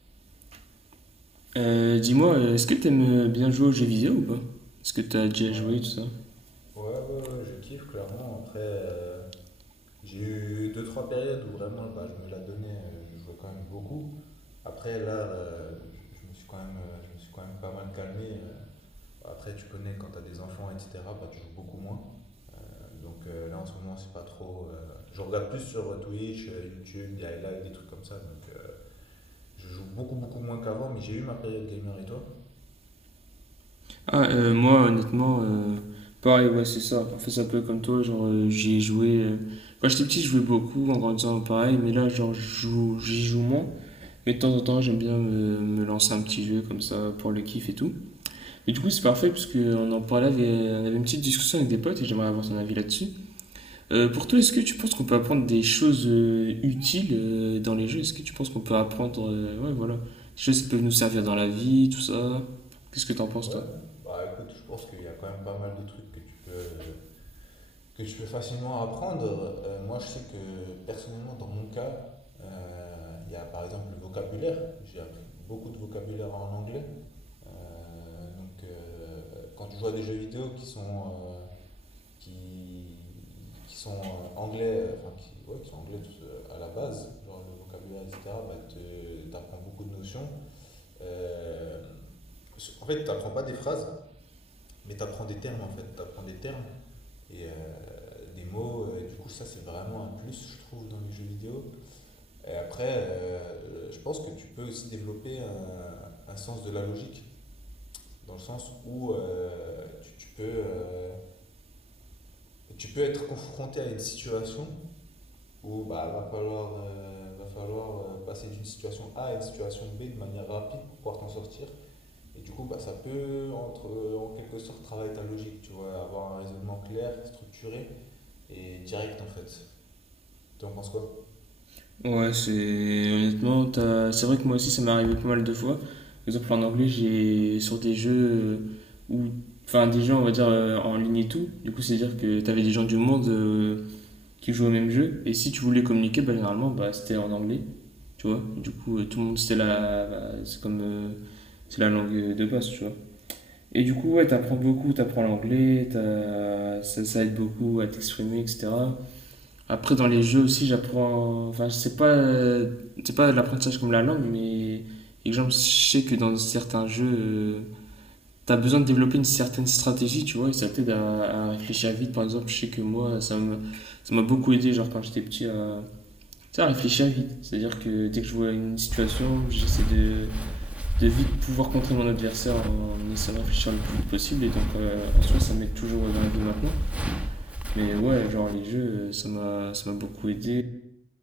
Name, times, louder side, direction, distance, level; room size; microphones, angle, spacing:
voice 1, 1.5-4.5 4.8-6.1 34.1-35.8 36.2-48.0 48.2-53.1 53.5-60.0 60.4-62.5 62.9-63.6 88.1-88.2 132.0-138.7 139.1-139.4 139.7-143.8 144.4-147.7 148.2-151.4 151.7-153.0 153.3-153.4 153.7-159.0 159.7-164.8 165.2-167.7 168.5-175.9 176.5-180.6 181.0-187.4 187.7-190.6, right 1 dB, 35° right, 1.6 m, -25 dB
voice 2, 6.7-9.3 10.0-14.2 14.6-18.7 19.2-22.1 22.5-29.3 29.6-32.4 63.4-67.0 67.3-67.7 68.0-77.0 77.4-81.5 82.2-92.2 92.5-94.0 94.8-96.7 97.3-102.1 102.4-107.3 107.9-111.3 112.7-114.8 115.6-121.9 122.3-128.0 128.5-129.7 130.6-131.1 154.1-154.6, equal, 30° left, 4.3 m, -37 dB
Walk footsteps, 178.9-188.5, equal, 10° right, 1.0 m, -27 dB
27.5 x 19.0 x 7.7 m
head